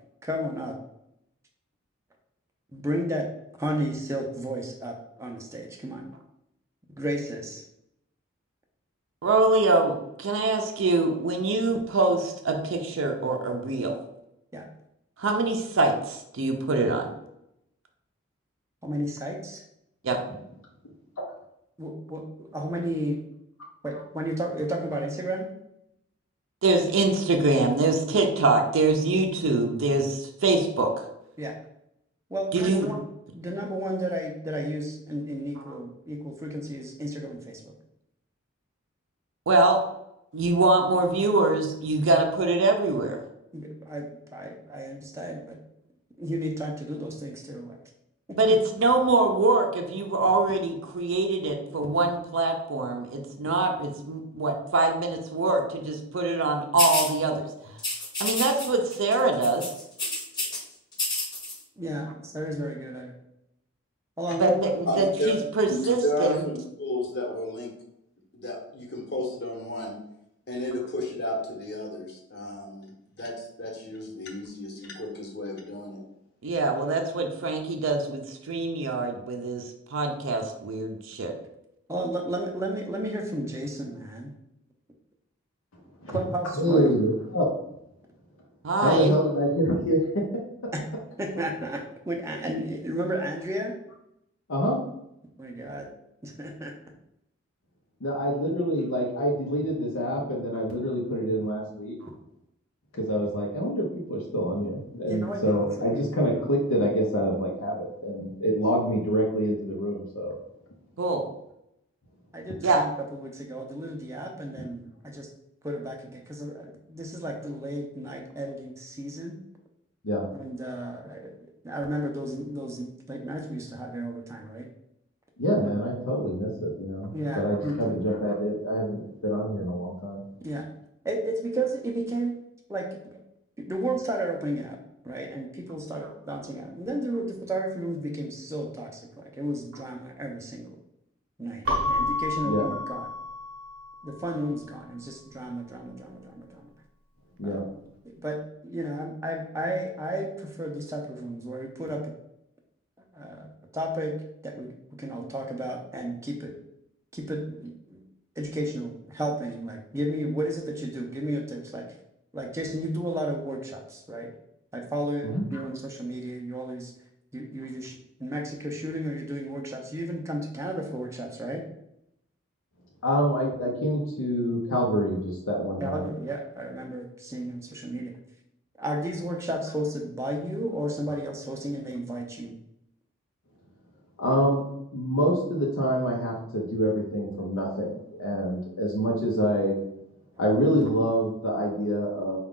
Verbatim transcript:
Come on up. Bring that honey silk voice up on the stage. Come on. Grace this. Rolio, can I ask you, when you post a picture or a reel, yeah, how many sites do you put it on? How many sites? Yeah. How many? Wait, when you talk, you're talking about Instagram? There's Instagram, there's TikTok, there's YouTube, there's Facebook. Yeah. Well, Did you... one, the number one that I that I use in, in equal equal frequency is Instagram and Facebook. Well, you want more viewers, you got to put it everywhere. I, I I understand, but you need time to do those things too. But it's no more work if you've already created it for one platform. It's not, it's what, five minutes work to just put it on all the others. I mean, that's what Sarah does. Yeah, Sarah's very good at it. Hold on. But that, that um, she's there, persistent. There are some tools that will link, that you can post it on one, and it'll push it out to the others. Um, that's, that's usually the easiest and quickest way of doing it. Yeah, well, that's what Frankie does with StreamYard with his podcast weird shit. Oh, let, let, let me let me hear from Jason, man. Clubhouse. Oh. Hi. Wait, and, remember Andrea? Uh huh. Oh my God. No, I literally like I deleted this app and then I literally put it in last week. Because I was like, I wonder if people are still on here. And you know so I just kind of clicked it, I guess, out of like habit. And it logged me directly into the room, so. Cool. I did yeah. a couple of weeks ago. I deleted the app and then I just put it back again. Because this is like the late night editing season. Yeah. And uh, I remember those those late nights we used to have there all the time, right? Yeah, man, I totally miss it, you know. Yeah. But I just haven't jumped at it. I haven't been on here in a long time. Yeah. It, it's because it became... Like, the world started opening up, right? And people started bouncing out. And then the, the photography rooms became so toxic. Like, it was drama every single night. The educational yeah. room gone. The fun room's gone. It was just drama, drama, drama, drama, drama. Yeah. Um, but, you know, I, I, I prefer these type of rooms where we put up a, a topic that we, we can all talk about and keep it, keep it educational, helping. Like, give me, what is it that you do? Give me your tips. Like, Like Jason, you do a lot of workshops, right? I follow you on social media. You always, you you either in Mexico shooting or you're doing workshops. You even come to Canada for workshops, right? Um, I, I came to Calgary just that one time. Yeah, I remember seeing you on social media. Are these workshops hosted by you or somebody else hosting and they invite you? Um, most of the time I have to do everything from nothing, and as much as I. I really love the idea of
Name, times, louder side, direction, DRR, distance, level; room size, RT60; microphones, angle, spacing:
voice 1, 0.2-0.8 2.7-3.3 3.6-6.1 7.0-7.6 14.5-14.6 18.8-19.6 21.8-23.2 23.8-25.5 31.4-31.5 32.3-33.0 33.3-37.6 43.5-45.6 46.2-47.8 48.3-48.6 61.8-63.1 64.2-64.6 81.9-84.3 86.1-86.9 90.7-90.8 91.2-93.8 95.4-95.9 96.2-96.7 105.1-106.1 112.3-115.3 115.6-119.4 120.3-121.4 121.6-124.7 127.1-128.0 130.4-130.7 131.0-132.4 132.7-133.2 133.6-134.8 135.0-140.8 141.4-141.6 141.9-143.1 144.0-146.7 147.4-147.6 148.0-148.4 148.6-152.1 153.1-154.1 154.4-156.5 157.1-158.0 158.4-161.9 162.3-164.3 164.7-166.9 167.3-171.6 175.8-178.1 178.8-182.6, right 1 dB, 15° right, 1 dB, 0.5 m, -33 dB
voice 2, 9.2-14.0 15.2-17.1 20.0-20.2 26.6-31.1 32.5-32.9 39.5-39.8 40.3-43.2 48.4-57.5 58.2-59.7 64.4-66.4 76.4-79.6 79.9-81.3 88.6-89.2 111.0-111.2 112.6-112.8, right 3 dB, 70° right, 3 dB, 0.5 m, -24 dB
sound 1, 56.8-57.1 57.8-58.7 58.9-59.1 59.4-60.6 60.9-61.5, left 2 dB, 20° left, 0.9 m, -29 dB
voice 3, 64.9-65.3 65.7-67.7 68.3-70.0 70.5-72.9 73.2-76.0, left 1 dB, 50° left, -1 dB, 1.1 m, -32 dB
voice 4, 86.6-87.5 88.8-90.7 94.5-94.8 98.0-102.0 102.9-110.3 114.6-114.7 120.0-120.3 125.4-130.2 142.4-142.7 147.4-147.6 165.2-165.6 173.0-176.1 184.2-184.6 184.9-189.8 190.4-192.4, equal, 85° left, -2 dB, 0.7 m, -26 dB
Keyboard (musical) / Bell, 141.6-144.1, left 2 dB, 45° right, 0.9 m, -29 dB
4.8 x 2.4 x 3.6 m, 0.80 s
head